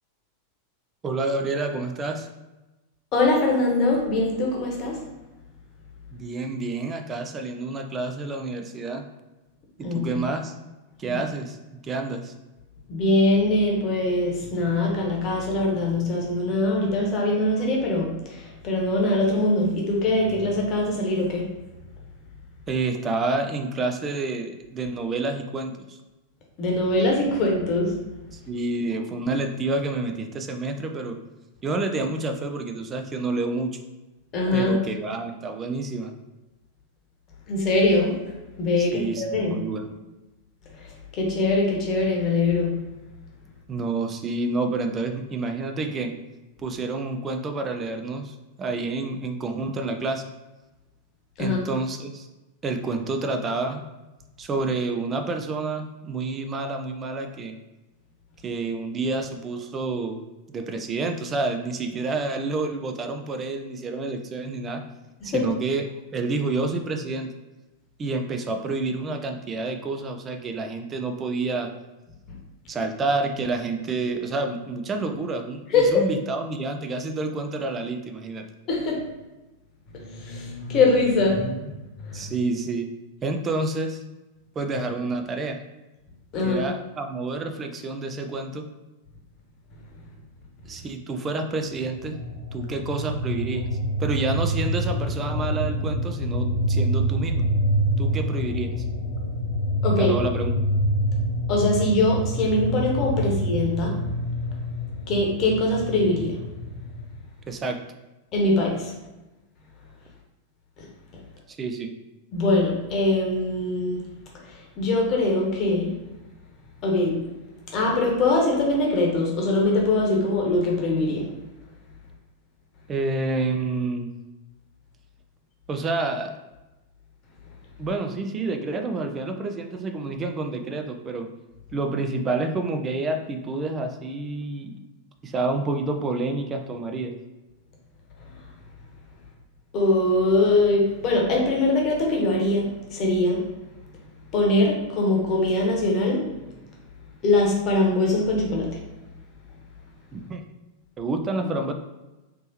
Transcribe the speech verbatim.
Hola Gabriela, ¿cómo estás? Hola Fernando, bien, ¿y tú cómo estás? Bien, bien, acá saliendo de una clase de la universidad. ¿Y tú qué Mm, más? ¿Qué haces? ¿Qué andas? Bien, eh, pues nada, acá en la casa la verdad no estoy haciendo nada. Ahorita me estaba viendo una serie, pero, pero no, nada del otro mundo. ¿Y tú qué? ¿Qué clase acabas de salir o qué? Eh, estaba en clase de, de novelas y cuentos. De novelas y cuentos. Sí, fue una electiva que me metí este semestre, pero yo no le tenía mucha fe porque tú sabes que yo no leo mucho. Pero Ajá, que va, está buenísima. ¿en serio? Ve, qué Sí, sí, muy chévere. bueno. Qué chévere, qué chévere, me alegro. No, sí, no, pero entonces imagínate que pusieron un cuento para leernos ahí en, en conjunto en la clase. Ajá, Entonces, el cuento trataba sobre una persona muy mala, muy mala que, que un día se puso de presidente, o sea, ni siquiera lo votaron por él, ni hicieron elecciones ni nada, sino que él dijo, yo soy presidente, y empezó a prohibir una cantidad de cosas, o sea, que la gente no podía saltar, que la gente, o sea, muchas locuras, un- hizo un listado gigante, casi todo el cuento era la lista, imagínate. qué risa. Sí, sí. Entonces, pues dejaron una tarea, que Ajá, era a modo de reflexión de ese cuento, si tú fueras presidente, ¿tú qué cosas prohibirías? Pero ya no siendo esa persona mala del cuento, sino siendo tú mismo. ¿Tú qué prohibirías? ok. Te hago la pregunta. O sea, si yo, si a mí me ponen como presidenta, ¿qué, qué cosas prohibiría Exacto. en mi país? Sí, sí. Bueno, em, yo creo que... Ok. Ah, pero ¿puedo decir también decretos o solamente puedo decir como lo que prohibiría? Em, o sea, bueno, sí, sí, decretos, al final los presidentes se comunican con decretos, pero lo principal es como que hay actitudes así, quizás un poquito polémicas tomarías. Uy, bueno, el primer decreto que yo haría sería poner como comida nacional las frambuesas con chocolate. ¿Te gustan las frambuesas?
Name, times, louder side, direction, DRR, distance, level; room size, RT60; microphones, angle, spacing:
voice 1, 1.0-2.3 6.1-9.0 9.8-10.5 11.0-12.3 22.7-26.0 28.3-31.2 31.6-33.8 34.5-36.1 38.8-39.9 43.7-46.1 46.6-50.2 51.4-52.3 52.6-53.8 54.4-57.6 58.4-60.2 60.5-64.8 65.2-65.9 66.1-67.3 68.0-71.7 72.7-78.4 81.3-81.7 82.1-82.9 83.2-84.0 84.6-85.6 86.4-88.7 90.7-92.2 92.5-93.7 94.0-97.5 98.0-98.9 100.0-100.6 107.5-107.8 111.5-111.9 122.9-124.1 125.7-126.3 127.8-131.3 131.7-134.8 135.2-137.1 150.1-150.4 151.0-151.7, right 3 dB, 25° right, 6 dB, 0.5 m, -29 dB
voice 2, 3.1-5.0 9.8-10.1 11.1-11.2 12.9-21.5 26.6-27.9 34.3-34.8 37.5-38.2 38.6-39.5 40.8-40.9 41.1-42.8 51.4-51.6 65.2-65.4 75.7-76.0 78.7-79.1 79.9-81.5 82.0-82.3 86.3-86.7 99.8-100.2 101.5-103.9 105.1-106.3 108.3-108.9 112.3-114.0 114.5-115.9 116.8-117.2 117.7-121.2 139.7-143.4 144.3-146.2 147.2-148.7, left 2 dB, 35° left, -1 dB, 1.1 m, -22 dB
sound 1, 91.7-107.0, equal, 80° left, 0.7 m, -26 dB
3.4 x 3.2 x 2.9 m, 1.1 s
figure-of-eight pair, 90°, 0 cm